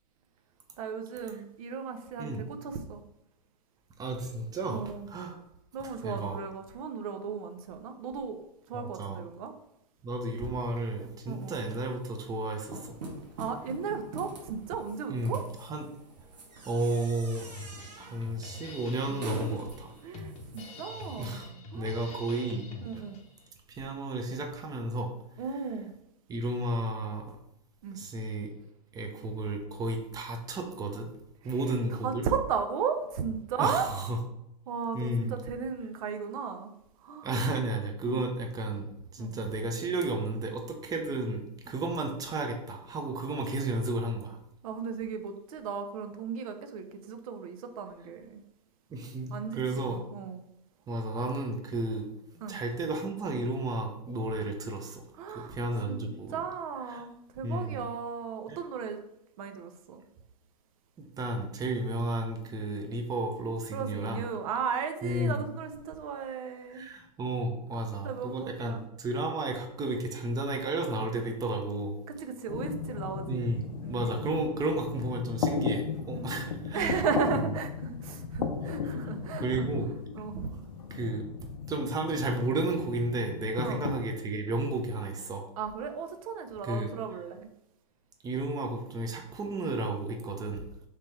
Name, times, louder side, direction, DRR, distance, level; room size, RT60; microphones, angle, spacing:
voice 1, 0.8-3.0 4.7-5.1 5.7-8.4 8.7-9.5 11.3-11.5 13.4-15.4 20.0-21.4 21.7-22.0 22.8-23.2 25.4-25.9 27.8-28.0 31.4-31.7 32.0-33.9 34.7-36.7 37.0-37.3 38.1-38.2 39.2-39.4 44.6-48.4 49.3-49.6 49.9-50.4 52.4-52.6 55.2-55.6 55.8-59.0 59.4-60.0 63.7-66.9 68.0-68.9 72.1-74.3 76.1-76.5 76.7-79.7 80.1-80.5 83.6-83.8 85.6-87.5, right 6 dB, 55° right, 7 dB, 0.7 m, -35 dB
voice 2, 4.0-5.3 6.0-6.4 8.7-9.2 10.0-13.0 15.1-15.4 15.7-15.9 16.7-17.5 18.0-19.9 21.2-21.5 21.7-22.7 23.7-25.1 26.3-27.4 27.9-28.5 28.9-31.1 31.4-32.3 33.6-34.2 34.9-35.4 37.2-44.4 48.9-50.0 50.9-52.1 52.5-55.0 55.3-56.4 56.9-57.0 57.4-57.9 58.5-58.6 61.0-64.2 65.0-65.4 66.7-71.9 73.3-73.6 73.9-77.0 79.4-79.9 80.9-85.4 86.6-86.9 88.2-90.6, right 2 dB, 15° right, 3 dB, 0.7 m, -32 dB
sound 1, 11.4-21.2, right 2 dB, 80° right, 1.3 m, -46 dB
Drum kit, 17.4-23.4, left 1 dB, 30° left, 0.8 m, -45 dB
sound 2, 72.5-83.9, left 6 dB, 75° left, 0.6 m, -36 dB
3.4 x 3.3 x 4.3 m, 0.81 s
hypercardioid pair, 115°, 21 cm